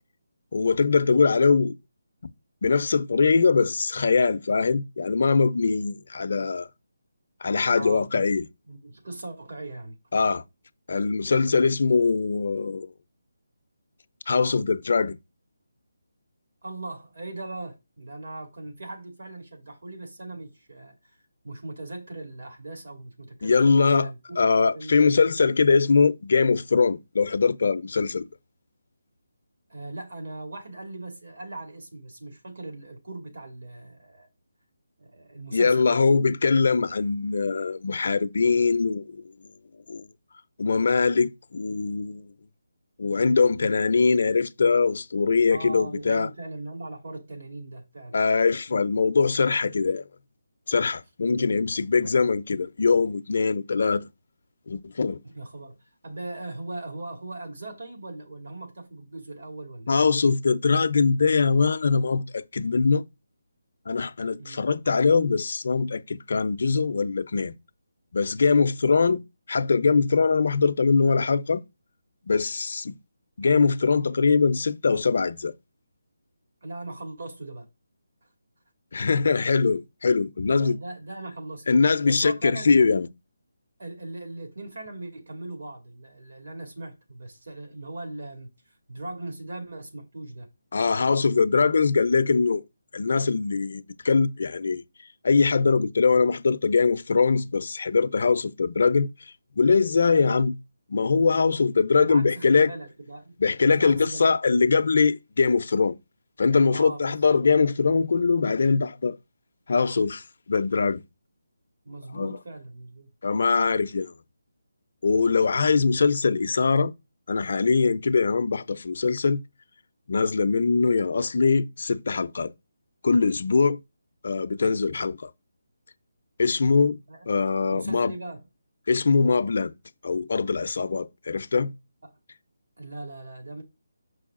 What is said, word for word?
هو تقدر تقول عليه بنفس الطريقة بس خيال، فاهم؟ يعني ما مبني على على حاجة اه، واقعية. مش قصة واقعية يعني. اه. المسلسل اسمه هاوس اوف ذا دراجون. الله، ايه ده بقى؟ ده انا كان في حد فعلا شجحه لي، بس انا مش مش متذكر الاحداث او مش متذكر يلا. المسلسل. آه في مسلسل كده اسمه جيم اوف ثرون، لو حضرت المسلسل ده. آه لا، انا واحد قال لي، بس قال لي على اسم، بس مش فاكر ال- الكور بتاع ال- آه، يلا، المسلسل هو نفسه. بيتكلم عن آه، محاربين و... وممالك و... وعندهم تنانين، عرفتها أسطورية كده اه، قلت لي وبتاع. فعلا ان هم على حوار التنانين ده فعلا. آه الموضوع سرحة كده يا مان. سرحة ممكن يمسك بيك زمن كده، يوم واثنين وثلاثة. يا خبر. أب هو هو هو اجزاء طيب، ولا ولا هم اكتفوا بالجزء الاول ولا ايه؟ هاوس اوف ذا دراجون ده يا مان انا ما متأكد منه. انا انا مم. اتفرجت عليه بس ما متأكد كان جزء ولا اثنين. بس جيم اوف ثرون، حتى جيم اوف ثرون انا ما حضرت منه ولا حلقة. بس جيم اوف ثرون تقريبا ستة او سبعة اجزاء. لا، انا خلصته ده بقى. حلو حلو. الناس ده بت... ده ده انا خلصته. الناس بس هو بتشكر فعلا فيه يعني. الاثنين فعلا بيكملوا بعض، ال- ال- اللي انا سمعته، بس اللي هو الدراجونز ده ما سمعتوش ده. اه هاوس اوف ذا دراجونز قال لك انه الناس اللي بتكلم يعني، اي حد انا قلت له انا ما حضرت جيم اوف ثرونز بس حضرت هاوس اوف ذا دراجون، بقول لي ازاي يا عم؟ ما هو هاوس اوف ذا دراجون بالعكس، بيحكي خلي لك بالك ده. بيحكي لك بالعكس ده القصه اللي قبل جيم اوف ثرون. فانت المفروض اه، تحضر جيم بالظبط. اوف ثرون كله بعدين تحضر هاوس اوف ذا دراجون. مظبوط فعلا، مظبوط. فما عارف يا مان. ولو عايز مسلسل اثاره، انا حاليا كده يا مان بحضر في مسلسل نازلة منه يا أصلي ست حلقات، كل أسبوع آه، بتنزل حلقة. اسمه آه مسلسل ايه ما بقى؟ اسمه ما بلاند أو أرض العصابات، عرفته؟ لا لا لا، ده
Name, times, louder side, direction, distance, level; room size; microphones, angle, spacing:
voice 1, 0.5-1.7 2.6-6.7 7.4-8.5 10.1-10.4 10.9-12.9 14.3-15.2 23.4-28.3 35.5-39.3 39.9-40.1 40.6-42.3 43.0-46.3 48.1-50.0 50.7-54.1 54.7-55.2 59.9-63.1 63.9-67.5 68.1-69.2 69.5-71.6 72.3-73.0 73.4-75.5 78.9-80.8 81.7-83.1 90.7-92.6 92.9-94.8 95.2-99.1 99.6-100.5 100.9-102.7 103.4-106.0 106.4-109.2 109.7-111.0 112.1-112.4 113.2-114.1 115.0-116.9 117.3-119.4 120.1-122.5 123.0-123.8 124.2-125.3 126.4-127.0 127.3-128.1 128.9-129.7 130.0-131.7, left 4 dB, 50° left, 0.5 m, -22 dB
voice 2, 7.7-8.2 8.7-10.0 16.6-21.1 21.4-25.1 29.7-34.3 35.0-36.0 45.5-48.2 51.3-51.5 51.9-52.1 55.2-55.8 56.0-60.4 64.4-64.6 76.6-77.7 80.4-81.7 82.0-82.9 83.8-88.5 88.9-90.5 101.9-103.3 103.7-104.4 106.7-107.4 111.8-113.1 127.1-127.3 127.7-128.4 132.0-132.1 132.8-133.6, right 2 dB, 65° right, 2.3 m, -39 dB
6.5 x 4.7 x 3.7 m
hypercardioid pair, 170°, 0 cm